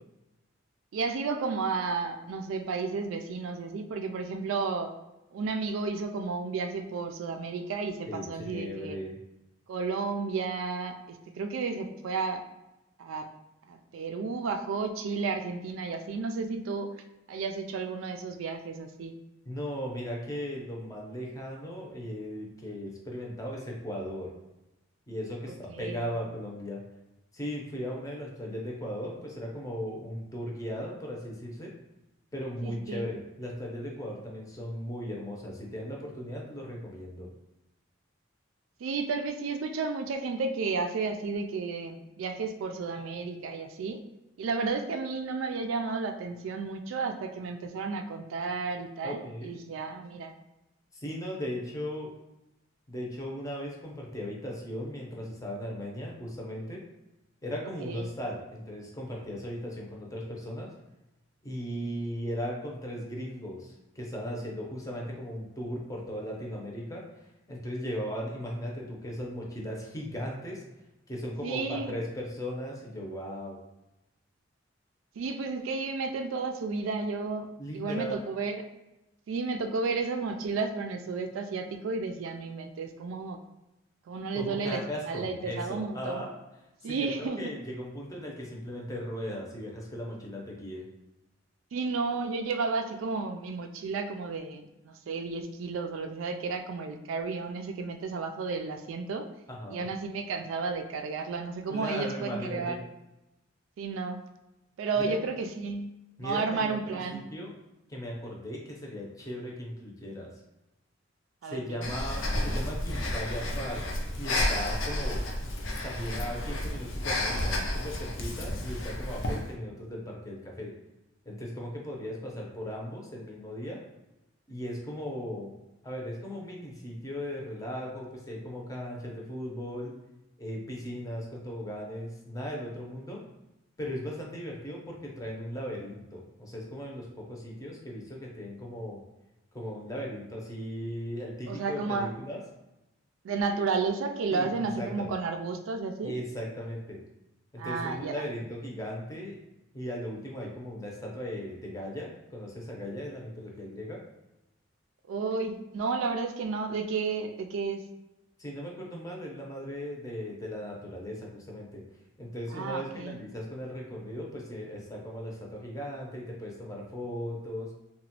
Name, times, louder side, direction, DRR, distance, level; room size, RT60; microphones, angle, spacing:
voice 1, 0.9-4.9 5.3-9.0 9.7-12.4 13.0-13.3 13.7-16.9 17.3-19.1 25.7-26.0 32.6-33.1 38.8-44.0 44.4-50.3 57.8-58.1 71.4-71.9 75.2-77.5 77.7-78.7 79.3-83.4 84.1-86.2 86.8-87.5 91.7-99.3 99.7-102.8 103.8-104.2 104.8-105.9 106.2-107.3 111.4-111.9 141.5-142.1 143.2-146.1 147.6-148.2 155.1-157.8 162.5-163.2, right 4 dB, 90° right, 6 dB, 0.3 m, -32 dB
voice 2, 8.1-9.2 19.5-24.3 25.1-26.8 27.3-31.7 32.3-37.3 49.0-49.5 50.9-52.1 52.9-56.8 57.4-60.7 61.4-67.0 67.5-70.6 71.1-73.6 77.6-78.2 84.3-86.3 86.8-90.9 99.5-99.9 101.7-102.8 105.0-105.2 106.2-107.5 107.9-110.3 111.4-113.8 114.2-115.2 115.8-120.7 121.3-123.8 124.5-125.5 125.8-129.9 130.4-133.2 133.8-139.0 139.5-142.4 143.5-143.6 144.3-144.5 144.8-145.1 146.0-147.0 147.5-149.4 149.7-154.0 158.4-161.8 162.2-167.7, equal, 20° left, -1 dB, 0.6 m, -37 dB
Breathing, 111.8-119.5, left 1 dB, 70° left, 0.5 m, -31 dB
2.9 x 2.2 x 2.8 m, 0.96 s
head